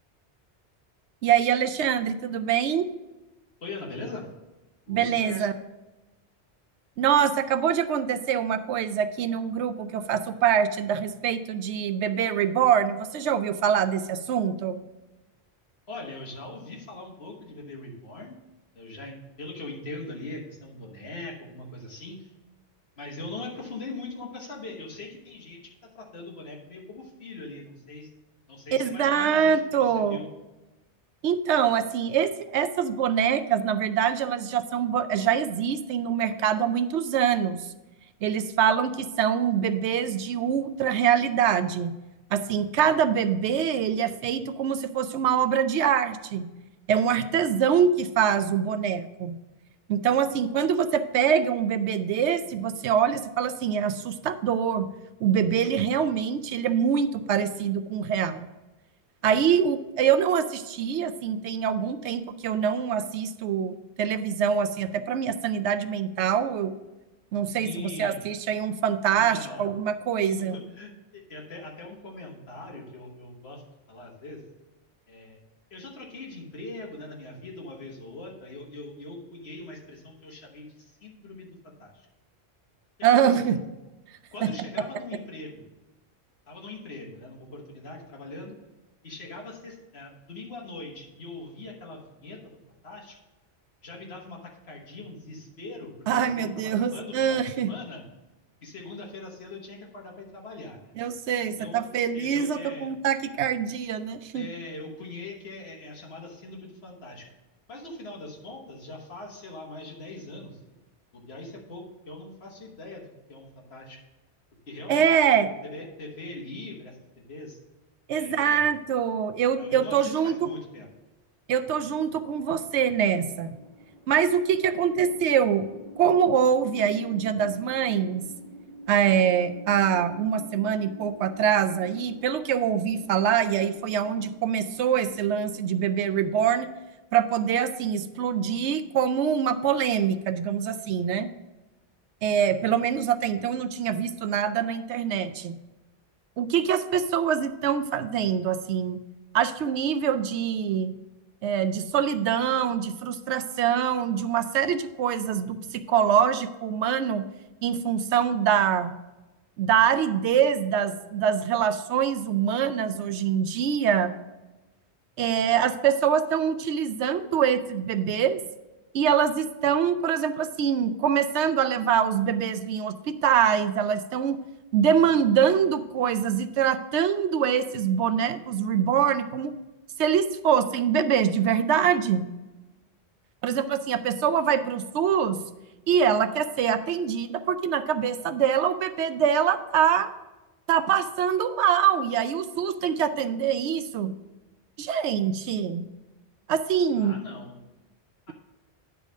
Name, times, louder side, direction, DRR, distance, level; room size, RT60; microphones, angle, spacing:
voice 1, 1.2-2.9 4.9-5.5 7.0-14.8 28.8-30.2 31.2-37.7 38.2-41.9 42.3-46.5 46.9-49.4 49.9-54.9 55.2-58.5 59.2-66.8 67.3-70.6 83.0-83.6 84.4-84.5 96.1-97.7 101.0-104.5 114.9-115.5 118.1-120.5 121.5-123.6 124.1-125.7 126.0-128.3 128.9-136.7 137.1-141.3 142.2-145.6 146.4-149.0 149.3-150.9 151.4-157.3 157.6-158.9 159.6-164.1 165.2-168.4 168.9-174.4 174.7-179.5 180.0-182.3 183.4-185.4 185.9-190.1 190.7-194.1 194.8-195.9 196.5-197.2, right 8 dB, 80° right, 11 dB, 0.9 m, -24 dB
voice 2, 3.6-4.3 4.9-5.4 15.9-18.4 18.7-22.3 23.0-28.1 28.5-30.3 59.2-59.3 67.6-68.2 69.1-69.7 70.2-73.6 73.9-74.4 75.1-75.4 75.7-82.1 83.1-83.6 84.3-85.7 86.5-88.6 89.0-92.6 92.8-93.1 93.8-94.4 94.7-96.1 96.4-98.0 98.6-100.9 101.6-101.9 102.1-102.9 104.3-107.3 107.7-110.7 111.1-114.0 114.7-115.1 115.7-117.0 117.3-117.6 118.1-118.7 119.6-120.9 196.9-197.6 198.3-198.4, left 2 dB, 65° left, -1 dB, 1.6 m, -41 dB
sound 1, 121.9-136.3, right 2 dB, 40° right, 1.3 m, -46 dB
9.9 x 3.5 x 6.2 m, 1.1 s
omnidirectional pair, 1.2 m